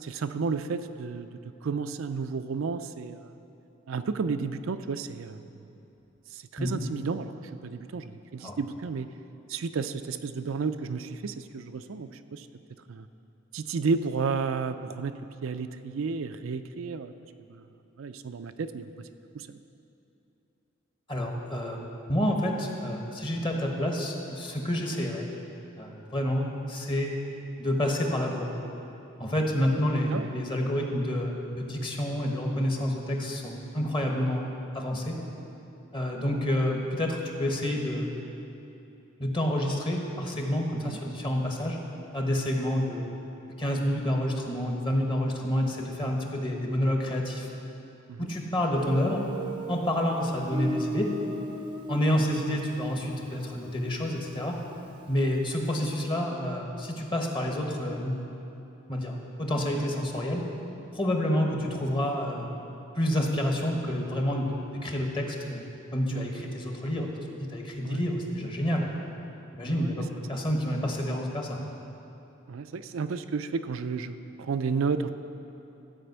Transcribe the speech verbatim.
C'est simplement le fait de de de commencer un nouveau roman, c'est, heu, un peu comme les débutants, tu vois? C'est, heu, c'est très Mmh. intimidant. Alors je suis pas débutant, j'en ai écrit dix des D'accord. bouquins, mais suite à cette espèce de burn-out que je me suis fait, c'est ce que je ressens. Donc je sais pas si tu as peut-être un petite idée pour, heu, pour remettre le pied à l'étrier et réécrire, heu, parce que, bah, voilà, ils sont dans ma tête, mais ils vont pas s'écrire tout seuls. Alors, heu, moi, en fait, heu, si j'étais à ta place, ce que j'essayerais, heu, vraiment, c'est de passer par la voix. En fait, maintenant, les Ah, les algorithmes de de diction et de reconnaissance de texte sont incroyablement avancés. Heu, donc, heu, peut-être tu peux essayer de de t'enregistrer par segments comme ça sur différents passages. Faire des segments de de quinze minutes d'enregistrement, de vingt minutes d'enregistrement et d'essayer de faire un petit peu des des monologues créatifs où tu mmh, parles de ton œuvre. En parlant, ça va te donner des idées. En ayant ces idées, tu vas ensuite peut-être noter des choses, et cetera. Mais ce processus-là, heu, si tu passes par les autres, hem, comment dire? Potentialités sensorielles, probablement que tu trouveras, heu, plus d'inspiration que vraiment de d'écrire le texte, heu, comme tu as écrit tes autres livres. Tu me dis, tu as écrit dix ouais. livres, c'est déjà génial. Ouais, J'imagine, il y a ouais, pas mais c'est beaucoup de personnes qui ont la persévérance de faire ça. ouais, c'est vrai que c'est un peu ce que je fais quand je je prends des notes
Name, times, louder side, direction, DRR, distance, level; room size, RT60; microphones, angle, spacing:
voice 1, 0.0-3.3 3.9-5.7 6.3-9.1 9.5-12.5 12.9-13.1 13.5-15.1 15.4-17.1 17.5-17.7 18.0-19.1 19.3-19.6 30.1-30.3 40.7-41.0 48.1-48.3 66.1-66.5 67.8-68.0 69.7-69.9 72.5-75.1, right 5 dB, 70° right, 9 dB, 0.4 m, -32 dB
voice 2, 21.1-25.3 25.8-27.1 27.6-28.5 29.2-34.4 34.7-35.2 35.9-38.1 39.2-41.8 42.1-43.0 43.6-47.5 48.2-49.2 49.7-51.1 51.9-54.5 55.1-58.2 58.9-60.4 60.9-62.5 62.9-65.7 65.9-68.9 69.5-71.6, left 1 dB, 25° left, 1 dB, 1.2 m, -28 dB
Guitar, 48.8-55.4, equal, 25° right, 0.6 m, -37 dB
13.5 x 5.1 x 8.0 m, 2.9 s
head